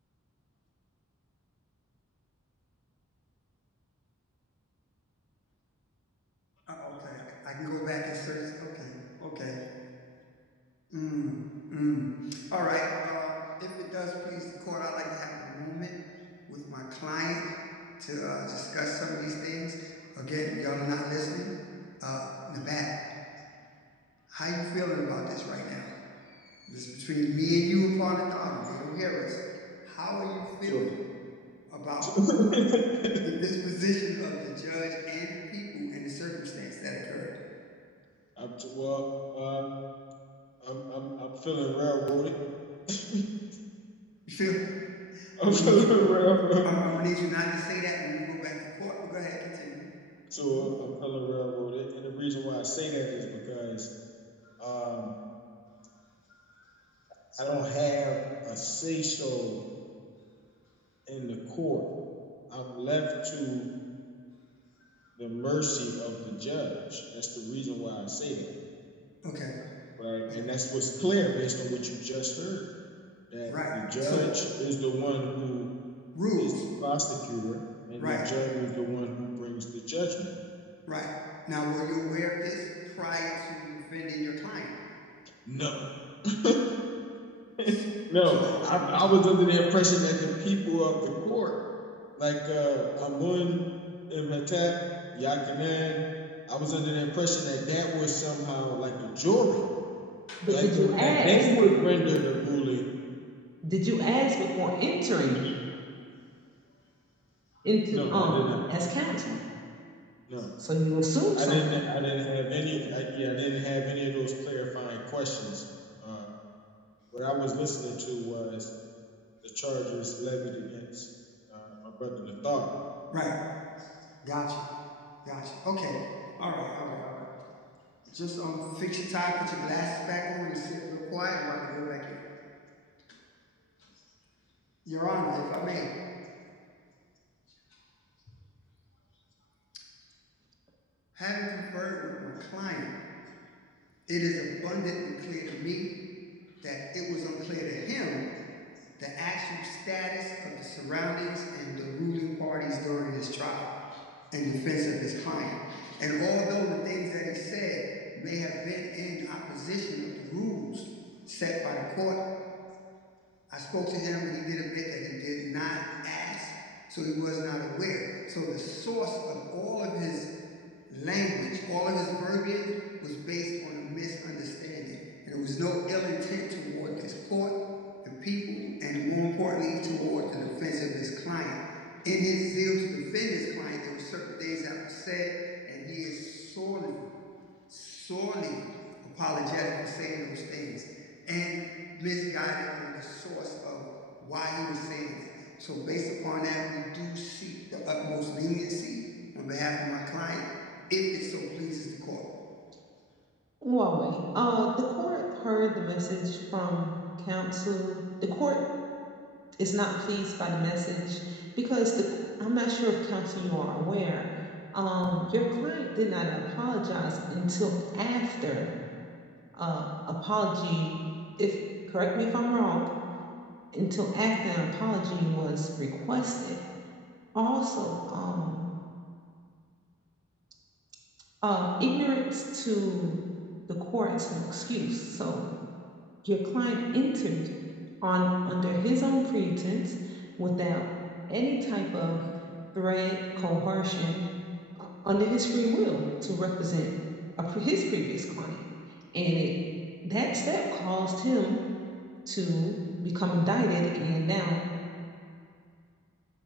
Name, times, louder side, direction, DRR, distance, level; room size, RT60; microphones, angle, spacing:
voice 1, 6.8-7.2 7.5-9.6 10.9-11.4 11.7-15.9 16.5-17.6 18.0-21.5 22.0-22.9 24.3-25.9 26.2-29.4 29.8-30.9 31.7-32.1 33.4-37.3 44.3-44.6 45.1-45.9 46.6-49.9 50.4-50.7 69.2-69.6 73.5-73.7 74.0-74.2 76.1-76.6 78.0-78.2 80.9-81.1 81.5-84.7 88.3-89.0 100.3-100.5 105.4-105.5 110.4-110.5 123.1-123.3 123.8-123.9 124.2-124.6 125.3-126.0 126.4-127.3 128.0-132.2 133.1-133.2 134.9-135.9 141.2-142.9 144.1-145.9 146.6-148.2 149.0-154.0 154.3-157.8 158.2-160.8 161.3-162.2 163.5-166.5 166.9-168.0 168.3-170.3 170.9-172.7 173.0-175.0 175.3-177.5 178.0-185.3 185.7-187.0 187.7-188.6 189.2-191.6 191.9-193.8 194.2-199.0 199.3-200.4 200.9-202.2, left 1 dB, 60° left, -1 dB, 0.7 m, -33 dB
voice 2, 32.0-33.2 38.4-39.0 39.3-39.6 40.6-42.3 42.9-43.2 45.4-46.7 48.8-48.9 50.3-53.9 54.6-55.1 57.3-58.2 58.4-59.6 61.1-61.8 62.5-63.7 65.2-68.5 70.0-72.6 73.3-75.7 76.4-76.5 76.8-77.6 77.9-80.3 85.5-85.9 86.2-86.6 87.6-87.8 88.1-91.5 92.2-93.6 94.1-94.7 95.1-96.0 96.5-99.6 100.5-102.9 107.9-108.6 110.3-110.5 111.3-115.6 116.0-116.3 117.1-118.7 119.6-121.1 121.5-122.7, right 1 dB, 25° left, 1 dB, 0.6 m, -29 dB
voice 3, 100.4-101.4 103.6-105.4 107.6-108.4 108.7-109.4 110.6-111.8 203.6-206.9 207.2-208.6 209.6-212.0 212.4-214.3 214.7-218.7 219.6-221.0 221.4-221.6 221.9-222.8 223.7-226.6 227.3-228.7 231.4-233.2 233.7-235.5 236.2-237.5 238.0-240.8 241.3-242.2 242.7-244.2 244.8-246.9 247.4-248.6 249.1-249.5 250.0-251.6 252.3-252.8 253.0-254.7, right 1 dB, 20° right, -1 dB, 0.7 m, -28 dB
6.8 x 4.6 x 5.4 m, 2.2 s
head